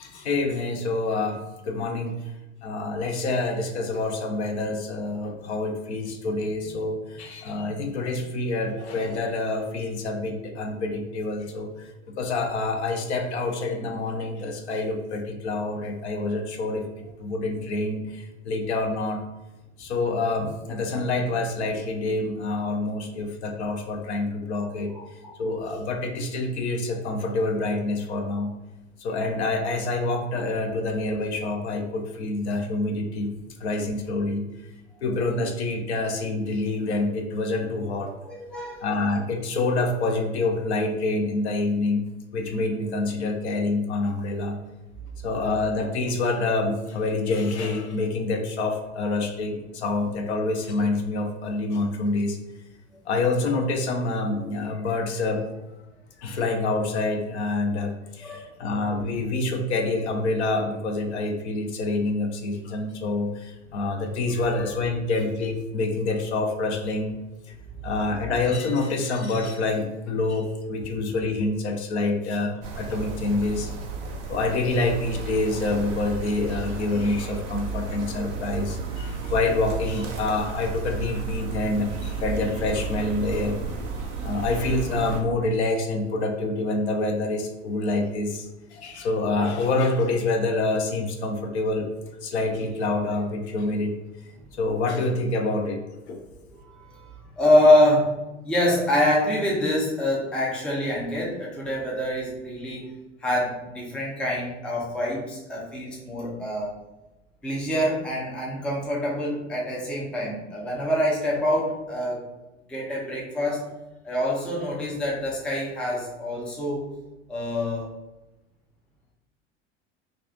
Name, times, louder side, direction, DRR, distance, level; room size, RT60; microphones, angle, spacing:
voice 1, 0.0-2.1 2.6-11.9 12.2-19.2 19.8-24.9 25.4-28.5 29.0-33.3 33.6-34.5 35.0-38.1 38.8-42.0 42.3-44.6 45.2-52.4 53.1-55.5 56.2-67.1 67.8-73.7 74.3-83.6 84.2-91.9 92.2-94.0 94.6-95.8 96.1-96.2, left 2 dB, 65° left, 3 dB, 0.5 m, -27 dB
voice 2, 24.9-25.3 34.9-35.1 38.2-38.8 58.2-58.5 96.6-98.1 98.4-102.9 103.2-106.7 107.4-112.2 112.7-113.6 114.0-116.9 117.3-117.9, left 1 dB, 5° left, -4 dB, 0.3 m, -25 dB
sound 1, 72.6-85.2, right 4 dB, 40° right, 0.6 m, -33 dB
2.4 x 2.3 x 2.5 m, 1.0 s
figure-of-eight pair, 80°, 37 cm